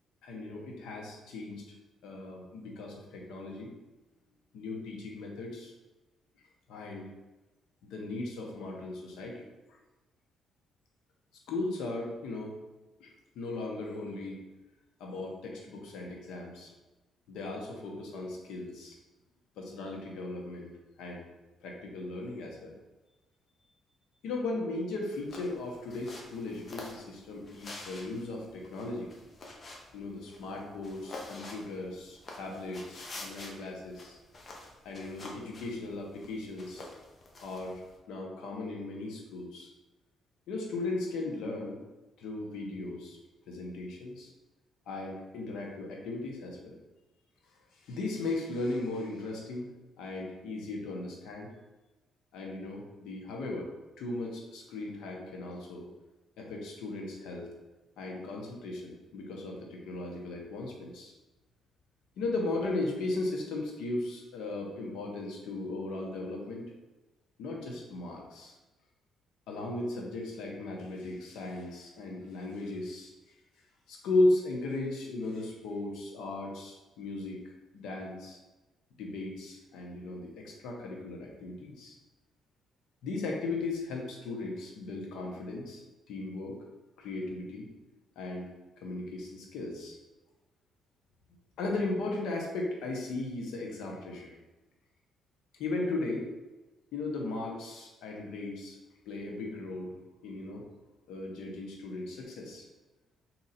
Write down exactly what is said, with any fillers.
and you know it has changed uh, because of technology, new teaching methods, and the needs of modern society. Schools are, you know, no longer only about textbooks and exams. They also focus on skills, personality development, and practical learning as well. You know, one major feature of today's school education system is the use of technology. You know, the smart boards, computers, tablets, online classes, and you know, educational applications are now common in many schools. You know, students can learn through videos, presentations, and interactive activities as well. This makes learning more interesting and easier to understand. And you know, the however, too much screen time can also affect students' health and concentration because of the technological advancements. You know, the modern education systems gives uh, importance to overall development, not just marks. Along with subjects like mathematics, science, and languages, schools encourage you know the sports, arts, music, dance, debates, and you know the extracurricular activities. These activities help students build confidence, teamwork, creativity, and communication skills. Another important aspect I see is the exam pressure. Even today, you know, the marks and grades play a big role in, you know, uh, judging student success.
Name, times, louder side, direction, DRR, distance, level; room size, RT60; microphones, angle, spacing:
voice 1, 0.2-1.6 2.0-3.7 4.5-5.7 6.7-7.1 7.8-9.4 11.5-12.5 13.0-14.4 15.0-16.7 17.3-19.0 19.6-20.7 21.0-21.2 21.6-22.7 24.2-29.1 29.9-34.2 34.8-36.9 37.4-37.8 38.1-39.7 40.5-41.8 42.2-43.2 43.5-44.3 44.9-46.8 47.8-49.7 50.0-51.5 52.3-53.7 54.0-55.9 56.4-57.5 58.0-61.1 62.2-66.7 67.4-68.5 69.5-73.1 73.9-78.4 79.0-82.0 83.0-85.8 86.1-86.5 87.0-87.7 88.2-88.5 88.8-90.0 91.6-94.4 95.5-96.3 96.9-98.8 99.1-99.9 100.2-100.6 101.1-102.6, left 2 dB, 90° left, 0 dB, 0.9 m, -36 dB
sound 1, 25.2-38.0, left 2 dB, 35° left, 0.8 m, -48 dB
3.8 x 2.9 x 4.1 m, 1.1 s
cardioid pair, 125°, 0 cm